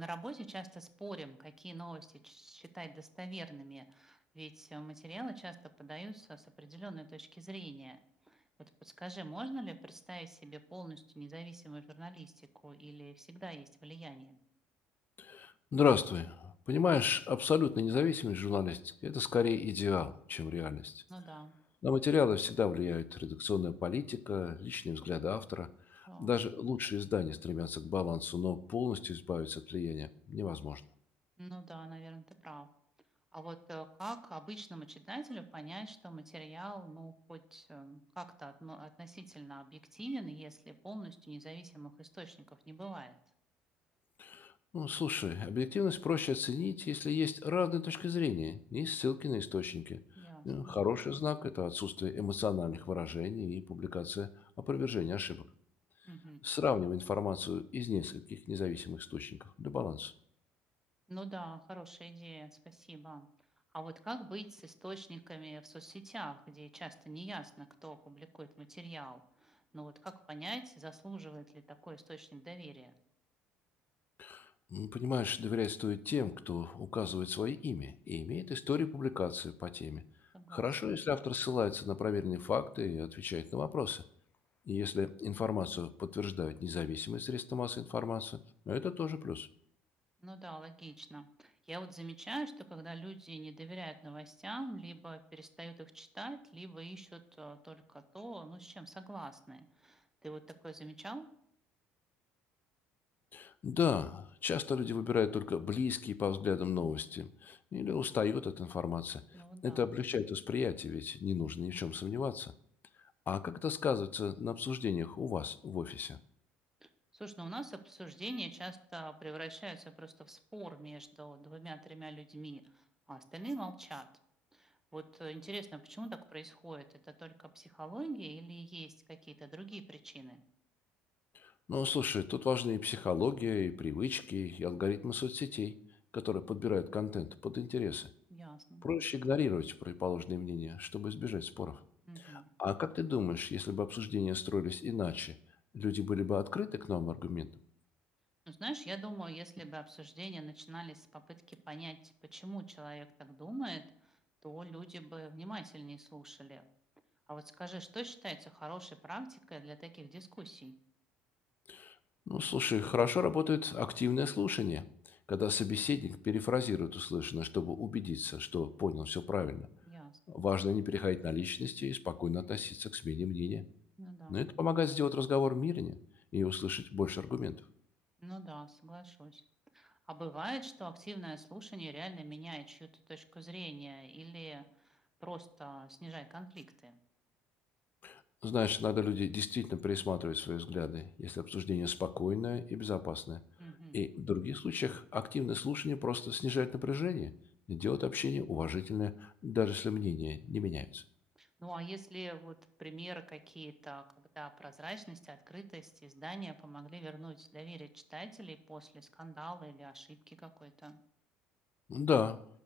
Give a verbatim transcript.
На работе часто спорим, какие новости считать достоверными, ведь материалы часто подаются с определенной точки зрения. Вот подскажи, можно ли представить себе полностью независимую журналистику или всегда есть влияние? Здравствуй. Понимаешь, абсолютно независимость журналистики– это скорее идеал, чем реальность. Ну да. На материалы всегда влияют редакционная политика, личные взгляды автора. О. Даже лучшие издания стремятся к балансу, но полностью избавиться от влияния невозможно. Ну да, наверное, ты прав. А вот э, как обычному читателю понять, что материал, ну, хоть э, как-то отно- относительно объективен, если полностью независимых источников не бывает? Ну, слушай, объективность проще оценить, если есть разные точки зрения и ссылки на источники. Э, Ясно. Хороший знак– это отсутствие эмоциональных выражений и публикация опровержения ошибок. Мгм. Сравнивай информацию из нескольких независимых источников для баланса. Ну да, хорошая идея, спасибо. А вот как быть с источниками в соцсетях, где часто не ясно, кто публикует материал? Ну вот как понять, заслуживает ли такой источник доверия? М, Понимаешь, доверять стоит тем, кто указывает свое имя и имеет историю публикации по теме. Хорошо, Согласна. если автор ссылается на проверенные факты и отвечает на вопросы. И если информацию подтверждают независимые средства массовой информации, это тоже плюс. Ну да, логично. Я вот замечаю, что когда люди не доверяют новостям, либо перестают их читать, либо ищут э, только то, ну, с чем согласны. Ты вот такое замечал? Да, часто люди выбирают только близкие по взглядам новости или устают от информации. Ну Это да. облегчает восприятие, ведь не нужно ни в чем сомневаться. А как это сказывается на обсуждениях у вас в офисе? Слушай, ну у нас обсуждения часто превращаются просто в спор между двумя-тремя людьми, а остальные молчат. Вот э, интересно, почему так происходит? Это только психология или есть какие-то другие причины? Ну, слушай, тут важны и психология, и привычки, и алгоритмы соцсетей, которые подбирают контент под интересы. Ясно. Проще игнорировать противоположные мнения, чтобы избежать споров. Мгм. А как ты думаешь, если бы обсуждения строились иначе, люди были бы открыты к новым аргументам? Ну, знаешь, я думаю, если бы обсуждения начинались с попытки понять, почему человек так думает, то люди бы внимательнее слушали. А вот скажи, что считается хорошей практикой для таких дискуссий? Ну, слушай, хорошо работает активное слушание, когда собеседник перефразирует услышанное, чтобы убедиться, что понял все правильно. Ясно. Важно не переходить на личности и спокойно относиться к смене мнения. Ну да. Но это помогает сделать разговор мирнее и услышать больше аргументов. Ну да, соглашусь. А бывает, что активное слушание реально меняет чью-то точку зрения или просто снижает конфликты? Знаешь, иногда люди действительно пересматривают свои взгляды, если обсуждение спокойное и безопасное. Мгм. И в других случаях активное слушание просто снижает напряжение и делает общение уважительное, даже если мнения не меняются. Ну а если вот примеры какие-то, когда прозрачность, открытость издания помогли вернуть доверие читателей после скандала или ошибки какой-то? Да,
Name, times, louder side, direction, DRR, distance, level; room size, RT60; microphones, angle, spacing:
voice 1, 0.0-8.0 8.3-8.4 8.8-14.4 21.1-21.5 26.1-26.3 31.4-32.7 33.3-42.4 42.7-43.2 50.2-50.8 56.0-56.4 61.1-63.3 63.7-72.9 80.3-80.9 90.2-101.3 109.3-109.9 116.8-124.1 124.5-130.4 138.3-138.9 142.1-142.5 148.5-156.6 157.3-160.7 169.9-170.4 174.0-174.4 178.2-179.4 179.7-187.0 193.6-194.0 201.4-204.0 204.3-211.0, right 2 dB, 10° right, 9 dB, 0.8 m, -46 dB
voice 2, 15.2-21.0 21.8-30.8 44.2-54.3 54.6-55.4 56.4-60.1 74.2-80.0 80.5-84.0 84.7-88.4 88.7-89.5 103.3-112.5 113.3-116.2 131.4-135.8 136.1-138.1 138.8-141.8 142.2-145.3 145.7-147.5 161.7-161.9 162.3-169.7 170.3-173.6 174.3-176.0 176.3-177.5 188.0-193.4 193.9-197.3 197.7-201.0 211.9-212.4, left 7 dB, 40° left, 16 dB, 0.5 m, -34 dB
6.5 x 5.3 x 6.1 m, 0.68 s
supercardioid pair, 75°, 5 cm